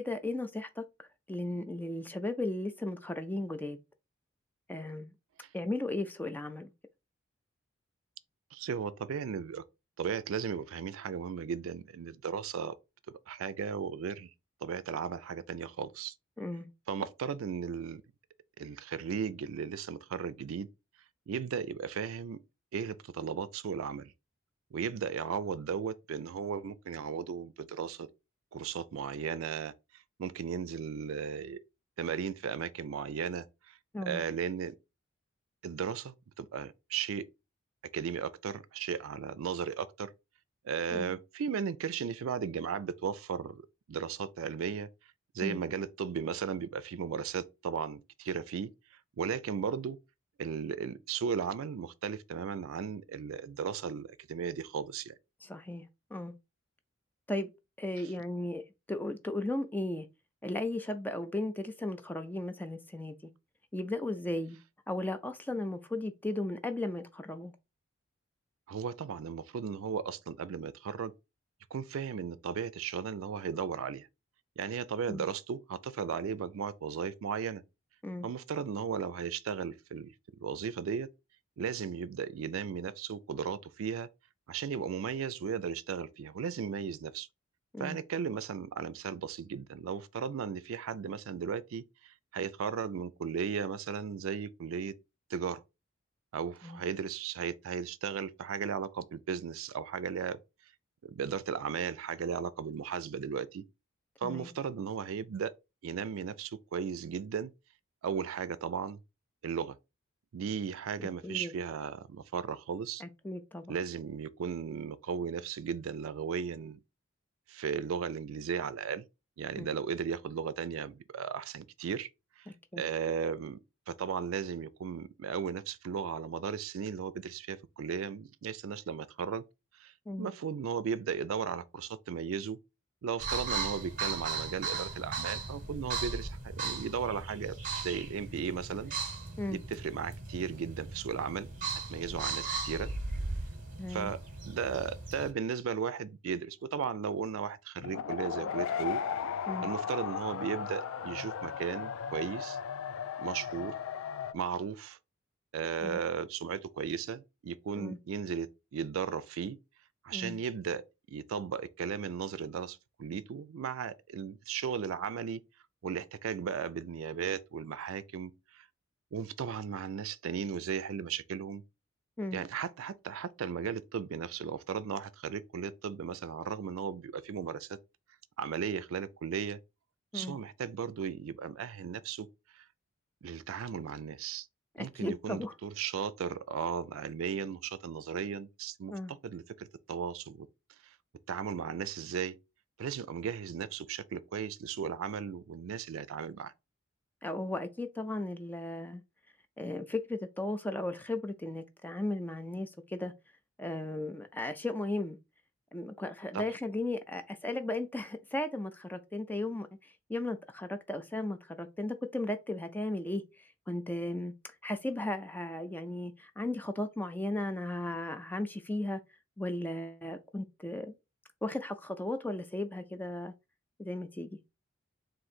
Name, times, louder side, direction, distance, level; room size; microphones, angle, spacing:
voice 1, 0.0-3.8 4.7-5.1 5.5-6.7 16.4-16.7 33.9-34.2 40.9-41.1 45.4-45.6 55.4-55.8 56.1-56.4 57.3-57.5 57.8-58.6 58.9-60.1 60.4-63.3 63.7-64.6 64.9-67.5 75.1-75.3 78.0-78.3 87.7-88.0 96.6-96.8 104.2-104.5 111.0-111.5 113.0-113.8 119.6-119.7 122.5-122.9 130.1-130.3 139.4-139.6 143.8-144.1 149.5-149.7 155.8-156.0 157.8-158.0 160.1-160.4 172.2-172.4 180.1-180.4 184.8-185.6 188.9-189.1 197.2-199.0 199.6-203.1 203.6-205.2 205.7-214.3 214.6-219.0 219.4-220.9 221.4-223.3 223.8-224.4, left 1 dB, 10° left, 0.3 m, -36 dB
voice 2, 8.5-9.6 10.0-12.7 13.3-14.3 14.6-16.1 16.9-18.0 18.6-20.7 21.3-22.4 22.7-24.1 24.7-28.1 28.5-29.7 30.2-31.6 32.0-33.8 34.1-34.7 35.6-37.2 37.9-40.1 40.6-43.6 43.9-44.9 45.3-48.7 49.2-50.0 50.4-55.1 68.7-71.1 71.7-74.1 74.6-77.6 78.2-80.1 80.4-81.1 81.6-84.1 84.5-87.3 87.8-94.9 95.3-95.6 96.3-100.4 101.0-103.6 104.2-105.5 105.8-107.5 108.0-109.0 109.4-109.8 110.3-113.0 113.7-116.8 117.5-119.0 119.4-122.1 122.4-122.5 122.8-123.6 123.9-129.4 129.8-129.9 130.2-132.6 133.0-138.9 139.5-141.5 141.9-142.9 143.9-144.2 144.4-149.0 149.6-152.6 153.2-153.8 154.3-155.0 155.5-158.5 158.7-159.6 160.0-160.8 161.1-165.4 165.8-168.7 169.1-171.6 172.3-177.7 178.4-179.6 180.1-182.3 182.5-182.6 183.2-184.5 184.8-190.5 191.3-192.4 192.8-196.5 206.3-206.4, right 7 dB, 85° right, 0.4 m, -36 dB
sound 1, 133.2-145.3, right 4 dB, 40° right, 0.9 m, -37 dB
sound 2, 147.8-154.3, left 7 dB, 85° left, 0.4 m, -36 dB
3.7 x 2.6 x 4.2 m
head